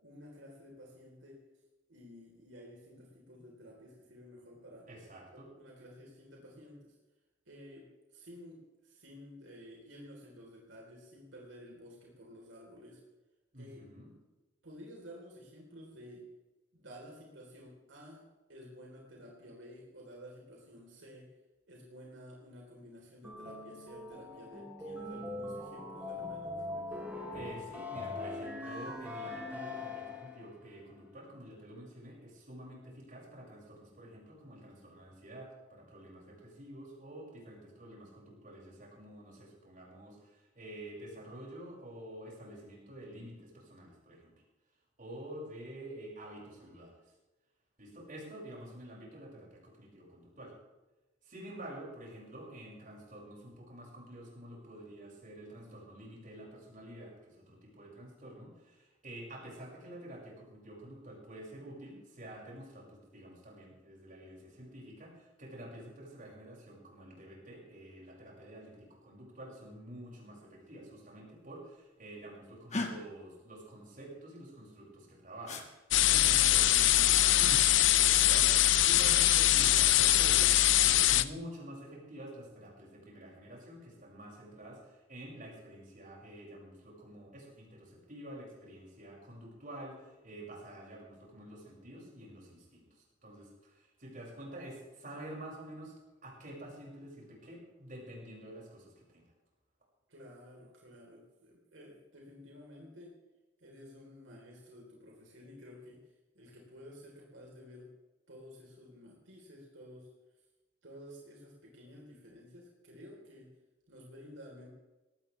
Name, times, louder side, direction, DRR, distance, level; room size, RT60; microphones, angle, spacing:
voice 1, 0.0-1.4 1.9-4.9 5.3-6.9 7.5-13.0 13.5-13.9 14.6-16.3 16.7-21.3 21.7-27.0 100.1-103.2 103.6-106.0 106.3-107.9 108.3-110.1 110.8-113.5 113.9-114.7, equal, 85° right, -2 dB, 4.1 m, -52 dB
voice 2, 4.9-5.5 13.5-14.1 27.3-44.3 45.0-46.9 47.8-50.5 51.2-95.9 96.2-99.2, right 1 dB, 45° right, -3 dB, 6.4 m, -48 dB
sound 1, 23.2-30.5, left 2 dB, 10° right, 4.1 m, -41 dB
Gasps Male Quick, 72.7-72.9 75.5-75.6 77.4-77.6 79.4-79.8, left 2 dB, 40° left, 1.9 m, -37 dB
sound 2, 75.9-81.2, left 13 dB, 75° left, 0.6 m, -23 dB
20.0 x 18.0 x 3.5 m, 1.1 s
head